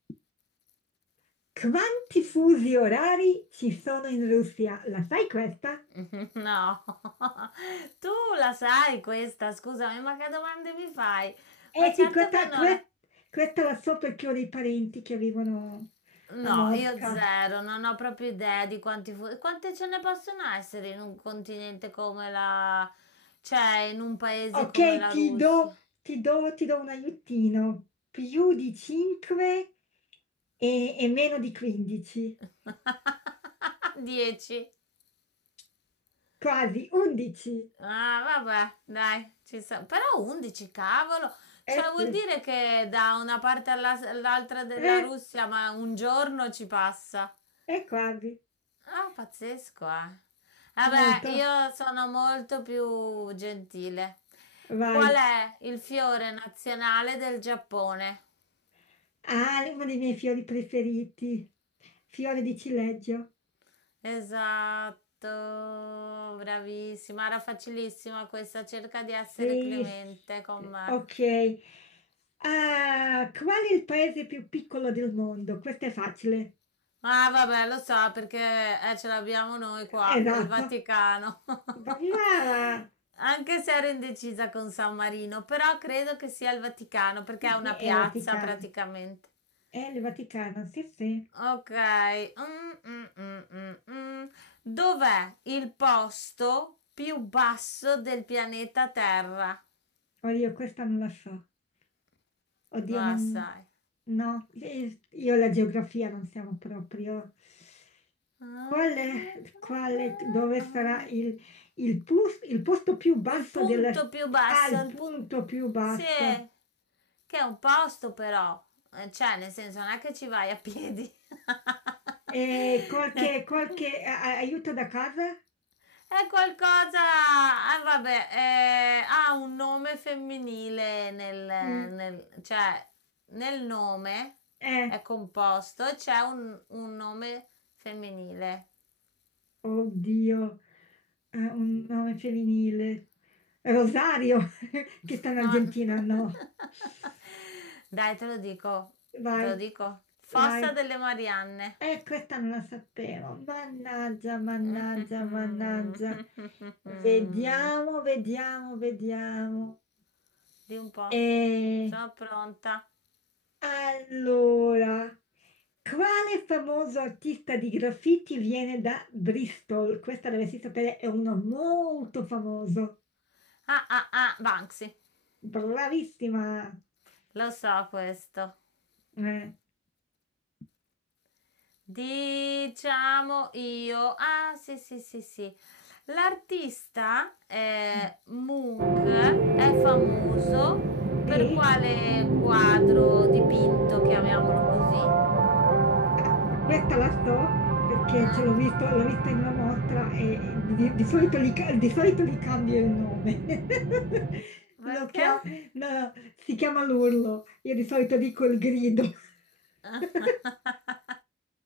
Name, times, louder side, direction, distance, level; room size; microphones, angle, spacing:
voice 1, 1.6-5.8 11.7-12.8 13.3-15.9 16.4-17.2 24.5-25.7 26.1-27.8 28.1-29.6 30.6-32.3 36.4-37.7 41.7-42.2 44.8-45.1 47.7-48.4 50.8-51.4 54.7-55.1 59.2-61.5 62.1-63.3 69.4-69.9 70.6-71.9 72.4-76.5 80.0-80.7 81.9-82.9 87.4-88.6 89.7-91.2 100.2-101.4 102.7-103.4 104.1-107.3 107.6-107.7 108.7-114.0 114.5-116.4 122.3-125.4 131.6-131.9 134.6-134.9 139.6-140.6 141.3-143.0 143.6-146.4 146.7-147.1 149.1-149.6 150.3-150.7 151.8-156.2 156.9-159.7 161.1-162.0 163.6-165.1 165.9-172.9 175.4-176.8 179.2-179.5 187.9-188.1 191.3-191.6 196.2-196.3 196.6-197.5 197.9-204.6 204.9-209.3 210.0-210.4, left 3 dB, 40° left, 0.7 m, -28 dB
voice 2, 5.9-6.8 7.2-12.8 16.3-22.9 23.4-25.4 32.9-33.2 33.6-34.6 37.8-41.4 41.8-47.3 48.9-50.2 50.8-54.1 54.6-58.2 64.0-64.9 65.2-70.9 77.0-81.8 82.6-82.7 83.2-89.2 91.3-96.7 97.0-99.6 102.9-103.6 108.4-111.1 113.3-115.3 116.0-116.5 117.3-118.6 118.9-121.1 121.5-122.2 122.5-123.8 126.1-132.8 133.3-134.3 134.9-137.4 137.8-138.6 145.4-145.6 146.1-146.4 146.8-146.9 147.2-148.8 149.4-150.0 150.3-151.7 154.6-157.3 160.7-161.1 161.9-162.8 173.7-174.9 177.3-178.5 181.9-190.8 191.3-195.1 196.7-196.8 198.2-198.5 200.8-201.3 204.8-205.4 209.8-210.3 210.9-211.2, left 4 dB, 65° left, 1.1 m, -29 dB
sound 1, 188.8-204.4, right 3 dB, 55° right, 0.7 m, -25 dB
7.2 x 5.5 x 2.5 m
head